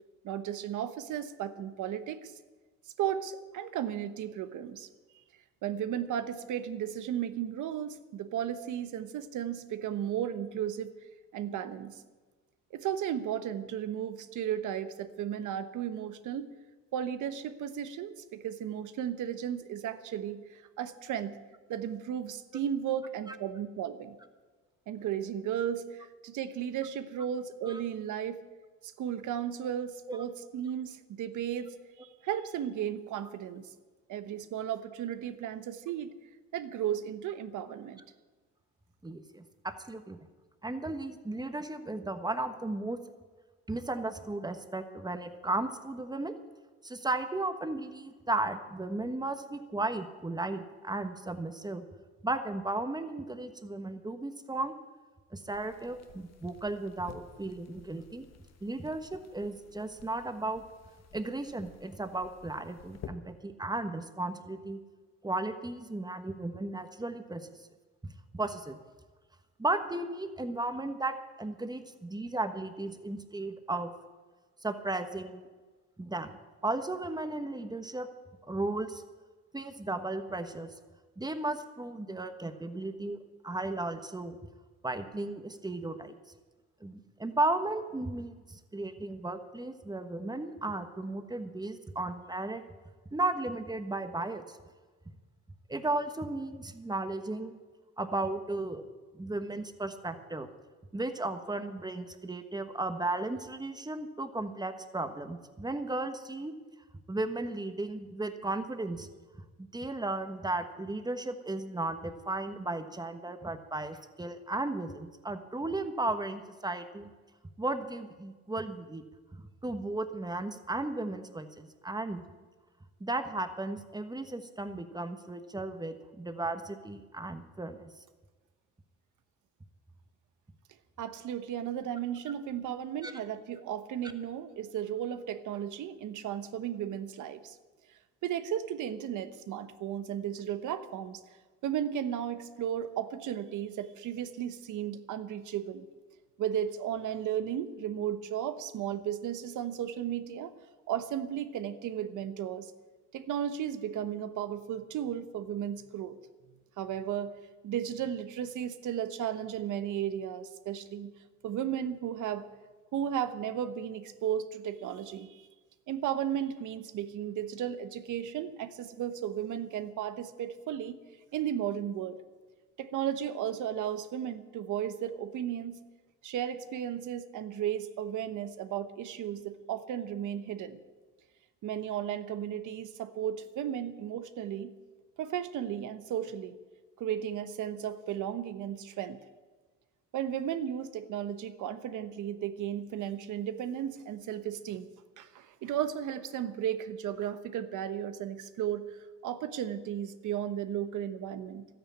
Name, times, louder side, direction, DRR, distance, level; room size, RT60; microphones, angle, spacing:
voice 1, 0.2-2.3 3.0-4.9 5.6-10.9 11.3-12.0 12.7-16.5 16.9-21.4 21.7-24.2 24.9-28.4 28.8-33.7 34.1-36.1 36.5-38.0 131.0-137.6 138.2-141.2 141.6-145.9 146.4-150.5 150.9-152.7 153.1-156.2 156.8-157.4 157.6-161.1 161.4-162.5 162.9-165.5 165.9-171.0 171.3-172.2 172.8-175.8 176.2-180.8 181.6-184.7 185.2-186.6 187.0-189.2 190.1-194.9 195.2-201.7, right 10 dB, 80° right, 11 dB, 1.0 m, -34 dB
voice 2, 39.0-40.2 40.6-43.0 43.7-46.3 46.8-51.8 52.2-54.7 55.3-58.3 58.6-60.6 61.1-64.8 65.2-67.5 68.0-68.8 69.6-73.9 74.6-75.4 76.0-76.3 76.6-78.1 78.5-79.0 79.5-80.7 81.2-83.2 83.4-84.4 84.8-86.1 86.8-92.6 93.1-94.4 95.7-97.6 98.0-98.8 99.1-100.5 100.9-106.5 107.1-109.1 109.6-117.1 117.6-119.0 119.4-122.2 123.0-127.9 133.0-133.1, right 2 dB, 15° right, 8 dB, 1.3 m, -35 dB
sound 1, 55.5-63.1, left 8 dB, 60° left, 1.1 m, -53 dB
13.0 x 9.4 x 8.6 m, 1.3 s
cardioid pair, 90°, 30 cm